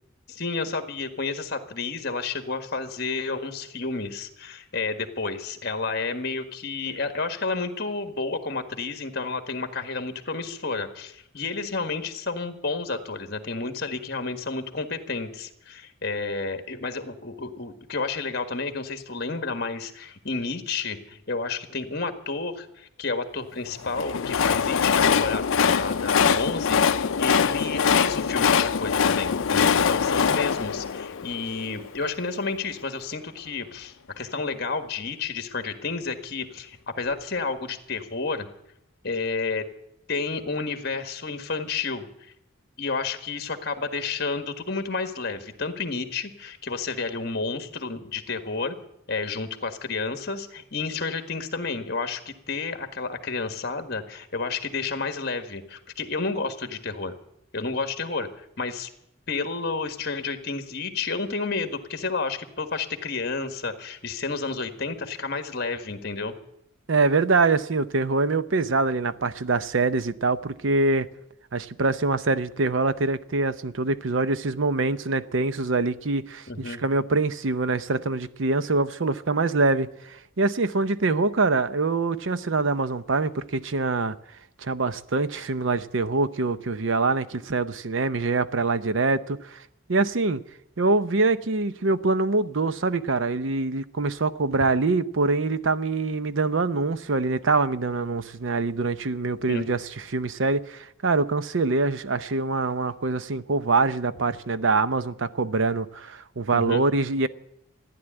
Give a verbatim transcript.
Sim, eu sabia. Conheço essa atriz. Ela chegou a fazer alguns filmes é, depois. Ela é meio que. é- Eu acho que ela é muito boa como atriz, então ela tem uma carreira muito promissora. E eles realmente são bons atores, né? Tem muitos ali que realmente são muito competentes. É, mas o, o- o- o que eu achei legal também é que eu não sei se tu lembra, mas em It, eu acho que tem um ator que é o ator principal que faz It agora da onze. Ele fez o filme Outra Coisa também, entendeu? Então são os mesmos. E eu acho que não é somente isso, mas eu sinto que a questão legal de It, de Stranger Things, é que, apesar de ser algo de terror, é, tem um universo infantil. E eu acho que isso acaba deixando tudo muito mais leve. Tanto em It, que você vê ali um monstro de terror é, junto com as crianças, e em Stranger Things também. Eu acho que ter aquela a criançada, eu acho que deixa mais leve. Porque eu não gosto de terror. Eu não gosto de terror. Mas pelo Stranger Things e It, eu não tenho medo. Porque, sei lá, eu acho que pelo fato de ter criança, de ser nos anos oitenta, fica mais leve, entendeu? É verdade, assim, o terror é meio pesado ali na parte das séries e tal, porque acho que para ser uma série de terror ela teria que ter, assim, todo episódio esses momentos, né, tensos ali que a gente fica Uhum. meio apreensivo, né, se tratando de criança, igual você falou, fica mais leve. E assim, falando de terror, cara, eu tinha assinado a Amazon Prime porque tinha, tinha bastante filme lá de terror que eu, que eu via lá, né, que ele saía do cinema e já ia pra lá direto. E assim, eu vi, né, que, que meu plano mudou, sabe, cara? Ele, ele começou a cobrar ali, porém ele tá me, me dando anúncio ali, ele tava me dando anúncios, né, ali durante o meu período de Sim. assistir filme e série. Cara, eu cancelei, ach- achei uma, uma coisa assim, covarde da parte, né, da Amazon tá cobrando um valor Uhum. e,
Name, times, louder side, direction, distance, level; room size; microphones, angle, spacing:
voice 1, 0.3-38.5 39.0-39.7 40.1-42.0 42.8-48.7 49.1-57.1 57.5-58.9 59.3-66.3 76.5-76.8 99.5-99.7 106.5-106.8, left 4 dB, 50° left, 1.6 m, -31 dB
Train, 23.8-31.9, left 6 dB, 80° left, 0.5 m, -23 dB
voice 2, 66.9-71.1 71.5-84.2 84.6-89.6 89.9-90.4 90.8-99.8 100.1-107.3, right 3 dB, 70° right, 0.7 m, -24 dB
14.5 x 10.5 x 8.8 m
head